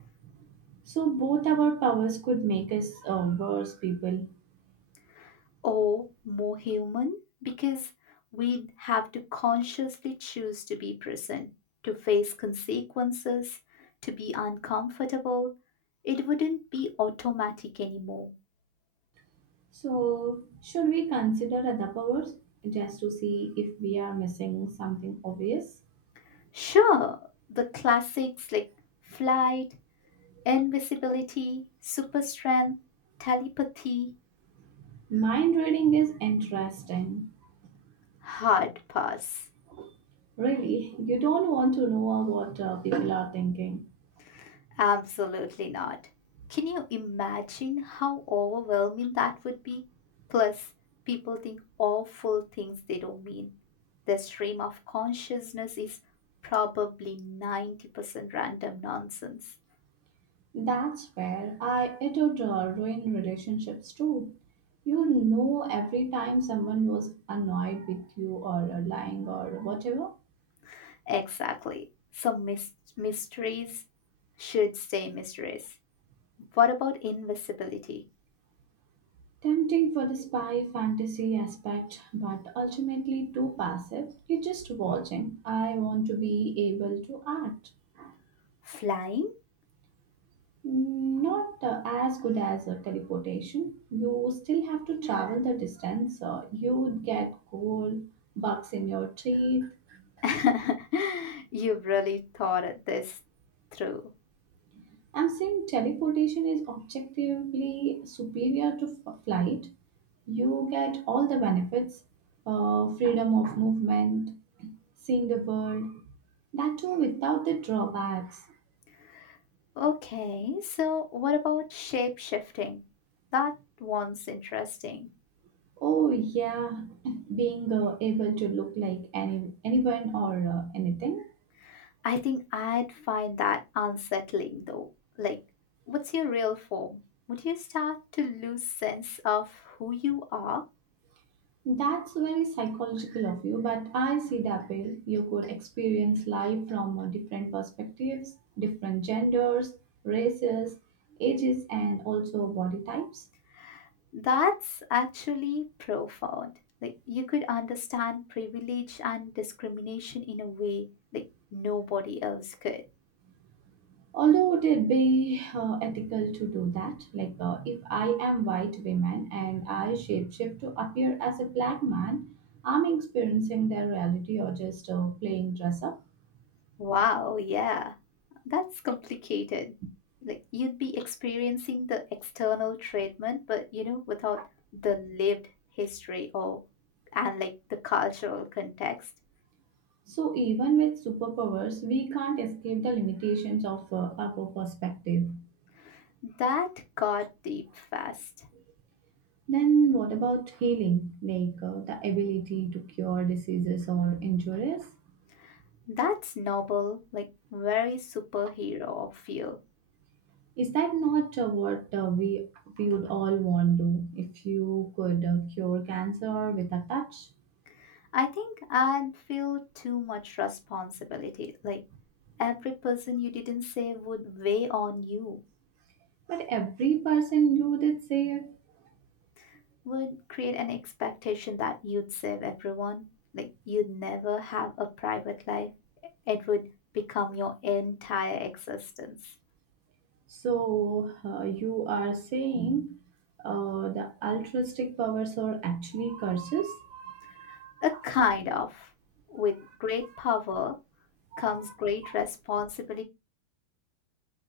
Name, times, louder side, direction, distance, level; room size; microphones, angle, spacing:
voice 1, 0.9-4.3 19.8-22.4 22.6-25.7 35.1-37.3 39.8-39.9 40.4-43.8 60.5-64.3 64.9-70.1 79.4-87.5 88.0-88.1 90.6-98.0 98.4-100.0 105.1-109.7 110.3-112.0 112.5-114.4 114.6-114.8 115.1-115.9 116.5-118.4 125.8-131.3 141.7-148.3 148.6-149.8 150.0-150.8 151.2-153.2 164.1-172.3 172.6-176.0 190.1-195.4 199.5-204.9 210.6-217.3 226.3-228.5 240.3-243.0 243.4-247.7 251.3-251.5, right 6 dB, 75° right, 1.3 m, -28 dB
voice 2, 5.6-7.9 8.3-11.5 11.8-13.6 14.0-15.5 16.0-18.3 26.5-27.2 27.5-28.6 29.1-29.7 30.4-32.7 33.2-34.1 38.2-39.4 44.2-46.0 46.5-49.8 50.3-50.7 51.1-53.5 54.1-56.0 56.4-59.4 70.7-71.8 72.1-72.7 73.0-73.8 74.4-75.6 76.5-78.0 88.7-89.3 100.2-103.2 103.7-104.0 119.1-119.4 119.8-122.8 123.3-123.5 123.8-125.1 131.6-134.9 135.2-135.4 135.9-137.0 137.3-140.6 153.5-153.9 154.1-156.5 156.8-161.2 161.5-162.8 176.8-177.9 178.5-179.7 180.2-184.4 184.7-185.4 185.8-186.6 187.1-189.0 195.8-196.7 197.0-198.1 205.4-205.5 205.9-209.6 217.8-221.8 222.4-225.4 229.9-233.0 233.3-235.7 236.3-236.7 236.9-239.3 247.5-248.9 249.3-250.8 251.4-253.0, left 6 dB, 75° left, 1.4 m, -30 dB
5.8 x 2.6 x 2.4 m
omnidirectional pair, 2.4 m